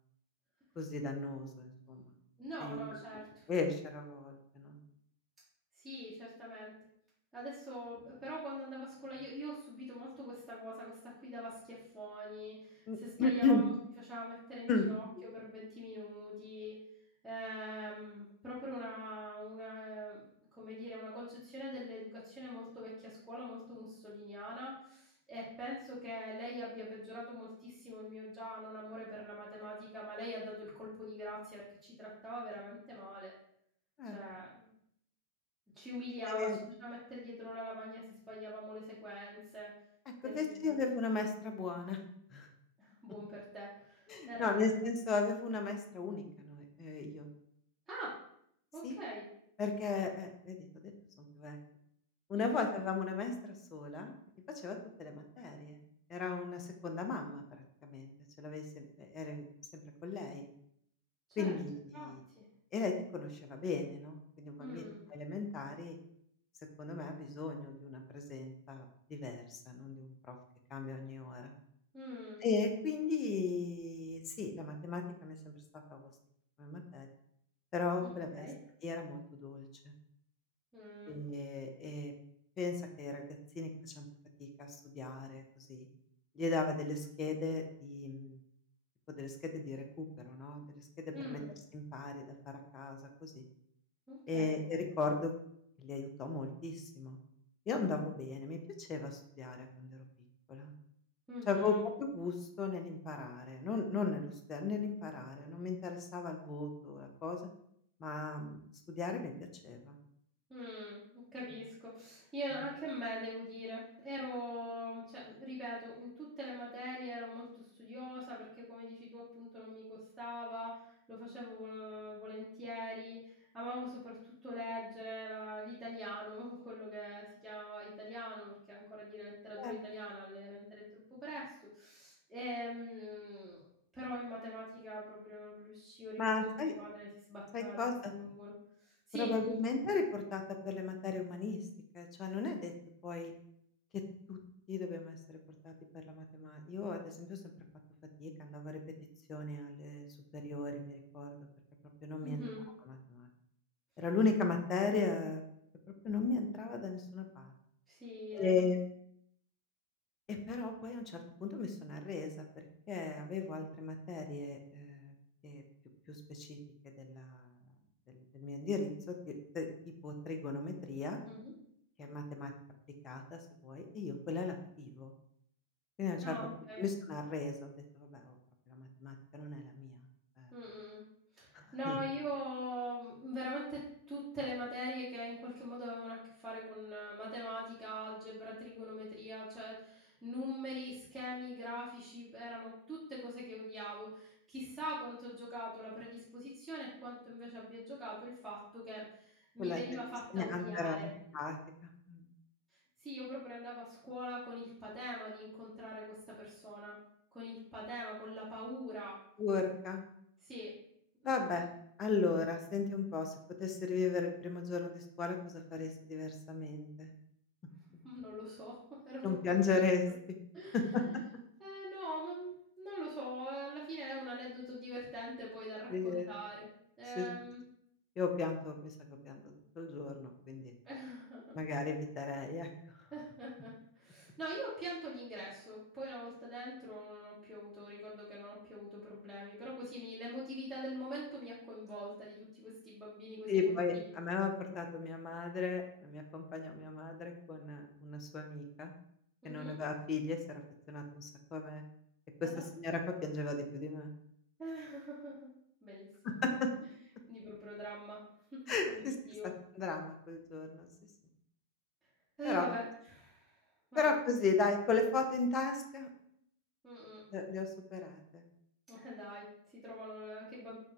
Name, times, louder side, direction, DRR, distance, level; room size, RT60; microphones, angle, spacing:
voice 1, 0.8-2.1 2.6-2.8 3.5-4.8 12.9-13.6 14.7-14.9 34.0-34.2 36.2-36.6 40.2-42.0 42.3-42.5 44.1-47.3 48.8-49.0 49.6-50.9 51.2-51.6 52.3-54.2 54.5-55.8 56.1-59.4 59.7-60.5 61.4-62.2 62.7-66.0 66.8-70.4 70.7-71.5 72.4-75.5 75.9-76.1 76.6-77.1 77.7-78.5 78.8-79.9 81.1-82.1 82.6-83.2 83.5-84.1 84.4-85.9 86.4-88.4 89.2-91.4 91.7-92.3 92.7-93.4 94.3-95.3 95.8-97.2 97.7-100.0 100.5-100.7 101.5-107.4 108.0-108.6 108.9-109.3 109.6-110.0 129.6-129.7 136.2-136.7 137.5-138.1 139.1-141.6 141.9-142.7 143.0-143.3 144.3-144.4 144.7-145.4 145.6-145.7 146.1-147.4 148.2-148.8 149.3-150.1 150.3-151.4 152.0-152.4 152.9-153.3 154.0-155.4 156.0-157.5 158.3-158.9 160.3-165.1 165.4-165.6 166.1-166.6 167.0-167.4 168.1-169.7 170.0-171.2 172.0-172.5 173.0-175.1 176.0-176.4 176.8-178.3 178.7-180.0 180.4-180.5 181.5-182.0 199.6-200.0 200.3-201.6 202.1-202.2 209.4-210.0 211.2-211.7 212.0-213.3 213.6-217.1 219.2-220.0 220.7-221.0 225.9-226.3 227.2-227.3 228.2-230.7 231.5-232.7 243.5-248.9 249.4-250.6 250.9-251.8 252.4-254.1 256.2-256.7 258.7-259.1 259.8-260.9 262.4-262.7 264.0-266.1 267.3-268.4, left 4 dB, 30° left, 5 dB, 0.4 m, -37 dB
voice 2, 2.4-3.4 5.8-6.8 7.3-13.7 14.1-16.8 17.2-20.2 20.5-33.3 34.1-34.7 35.7-39.7 40.2-40.8 42.8-44.7 47.9-48.2 48.7-49.3 52.3-52.5 61.3-61.5 61.9-62.4 64.6-65.0 71.9-72.4 78.0-78.6 80.7-81.2 91.1-91.5 94.1-94.5 101.3-101.8 110.5-130.8 131.1-133.6 133.9-137.8 138.1-138.5 138.8-139.6 152.2-152.6 157.9-158.7 171.2-171.5 176.2-176.8 180.5-181.0 181.3-183.8 184.1-201.1 203.0-207.0 207.3-209.2 210.4-210.8 211.3-211.6 218.0-218.8 219.0-219.4 219.7-219.8 220.5-221.0 221.6-226.7 227.0-227.6 230.8-231.6 233.1-244.1 249.4-249.8 252.4-252.6 254.6-255.4 255.8-256.3 257.3-258.2 258.5-259.5 262.4-262.8 263.1-263.5 263.9-264.1 266.8-267.2 268.9-270.7, equal, 10° right, -10 dB, 0.8 m, -44 dB
3.7 x 2.1 x 2.4 m, 0.69 s
figure-of-eight pair, 90°, 0 cm